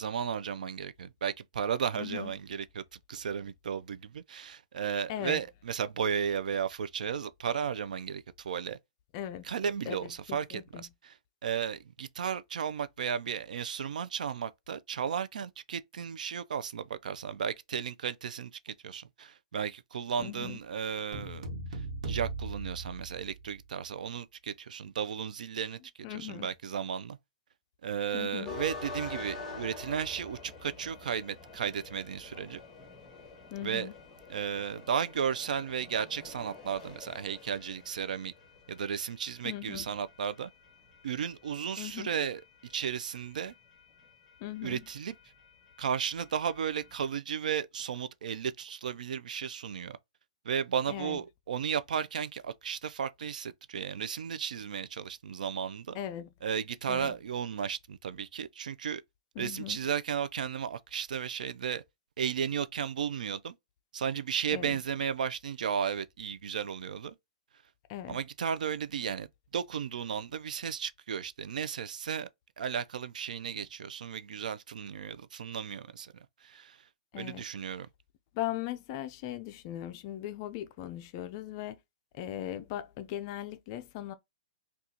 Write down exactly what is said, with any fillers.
zaman harcaman gerekiyor. Belki para da Hı hı. harcaman gerekiyor tıpkı seramikte olduğu gibi. Ee, Evet, ve mesela boyaya veya fırçaya z- para harcaman gerekiyor, tuvale. evet, Kalem bile evet, olsa fark kesinlikle. etmez. Ee, gitar çalmak veya bir enstrüman çalmakta çalarken tükettiğin bir şey yok aslında bakarsan. Belki telin kalitesini tüketiyorsun. Belki Hı hı. kullandığın eee jack kullanıyorsan, mesela elektro gitarsa onu tüketiyorsun. Davulun zillerini Hı tüketiyorsun hı. belki zamanla. Hı Eee, hı. ve dediğim gibi üretilen şey uçup kaçıyor kaydet, kaydetmediğin sürece. Hı Ve hı. eee, daha görsel ve gerçek sanatlarda, mesela heykelcilik, seramik ya da resim Hı çizmek gibi hı. sanatlarda ürün uzun Hı hı. süre içerisinde Hı hı. üretilip karşına daha böyle kalıcı ve somut, elle tutulabilir bir şey sunuyor. Ve bana Evet, bu onu yaparkenki akışta farklı hissettiriyor. Yani resim de çizmeye çalıştım zamanında. evet, Ee, evet. gitara yoğunlaştım tabii ki. Çünkü Hı resim hı. çizerken o kendimi akışta ve şeyde eğleniyorken bulmuyordum. Sadece bir şeye Evet, benzemeye başlayınca aa evet, iyi, güzel oluyordu. evet. Ama gitarda öyle değil yani. Dokunduğun anda bir ses çıkıyor işte. Ne sesse alakalı bir şeyine geçiyorsun ve güzel tınlıyor ya da tınlamıyor mesela. Öyle Evet. düşünüyorum. Ben mesela şey düşünüyorum. Şimdi bir hobi konuşuyoruz ve e, ba- genellikle sanat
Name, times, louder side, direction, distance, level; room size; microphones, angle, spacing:
voice 1, 0.0-2.8 3.1-8.8 9.4-11.2 11.4-27.2 27.8-32.6 33.6-33.9 34.3-38.3 38.7-40.5 41.0-42.4 42.7-43.5 44.6-45.1 45.8-50.0 50.4-56.0 56.4-59.0 59.4-61.8 62.2-63.6 63.9-67.1 68.1-72.3 72.6-76.1 76.4-76.8 77.2-77.9, right 7 dB, 85° right, 0.4 m, -34 dB
voice 2, 1.9-2.3 5.1-5.4 9.1-9.5 9.9-10.9 20.2-20.6 26.0-26.5 28.1-28.5 33.5-33.9 39.4-39.9 41.8-42.1 44.4-44.8 50.9-51.2 55.9-56.3 56.9-57.1 59.4-59.8 64.5-64.7 67.9-68.2 77.1-77.4 78.3-81.8 82.1-84.1, left 12 dB, 35° left, 0.4 m, -39 dB
sound 1, 21.1-23.7, right 3 dB, 60° right, 1.2 m, -38 dB
sound 2, 28.4-47.1, left 3 dB, 10° left, 1.1 m, -48 dB
3.8 x 2.3 x 2.8 m
hypercardioid pair, 160°, 4 cm